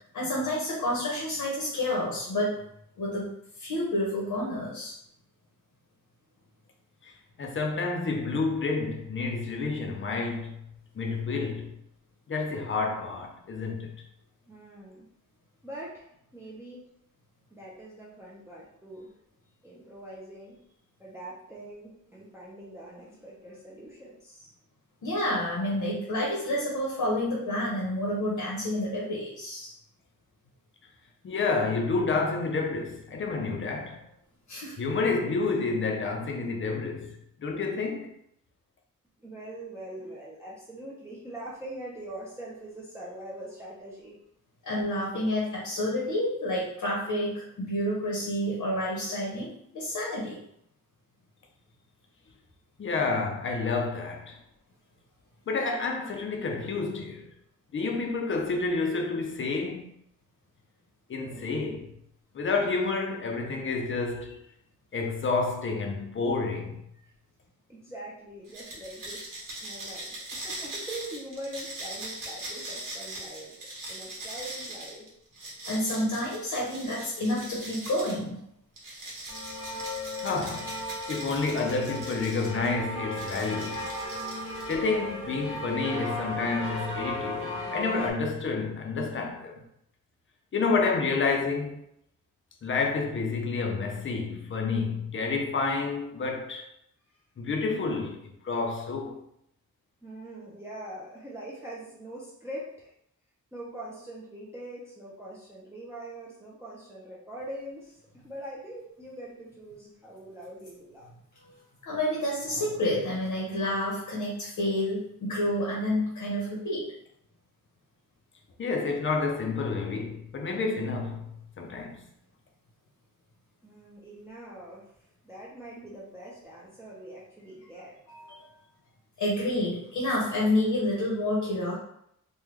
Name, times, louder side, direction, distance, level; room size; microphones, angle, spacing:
voice 1, 0.1-2.6 3.0-3.3 3.6-4.9 25.0-29.7 34.5-34.8 44.6-50.4 75.7-78.4 111.5-111.6 111.9-116.8 128.1-128.5 129.2-131.8, left 1 dB, 80° left, 1.0 m, -29 dB
voice 2, 7.4-10.6 10.9-11.7 12.3-14.0 31.2-34.1 34.8-38.1 52.8-54.4 55.5-57.3 57.7-59.9 61.1-61.9 62.3-64.4 64.9-66.8 80.2-80.8 81.1-83.9 84.7-89.6 90.5-91.8 92.6-96.7 97.4-99.2 118.6-121.3 121.6-122.0, left 4 dB, 40° left, 0.5 m, -29 dB
voice 3, 14.5-15.1 15.6-16.9 17.5-19.1 19.6-20.6 21.0-24.5 39.2-44.1 61.3-61.8 66.9-67.1 67.7-73.5 73.9-75.1 100.0-102.9 103.5-111.1 123.6-124.9 125.2-127.9, right 1 dB, 10° right, 0.5 m, -43 dB
sound 1, 68.5-78.2 78.8-82.7 83.1-84.9, right 1 dB, 80° right, 1.2 m, -41 dB
sound 2, 79.3-88.1, left 1 dB, 40° right, 1.2 m, -35 dB
3.6 x 2.2 x 3.1 m
wide cardioid pair, 175°, 31 cm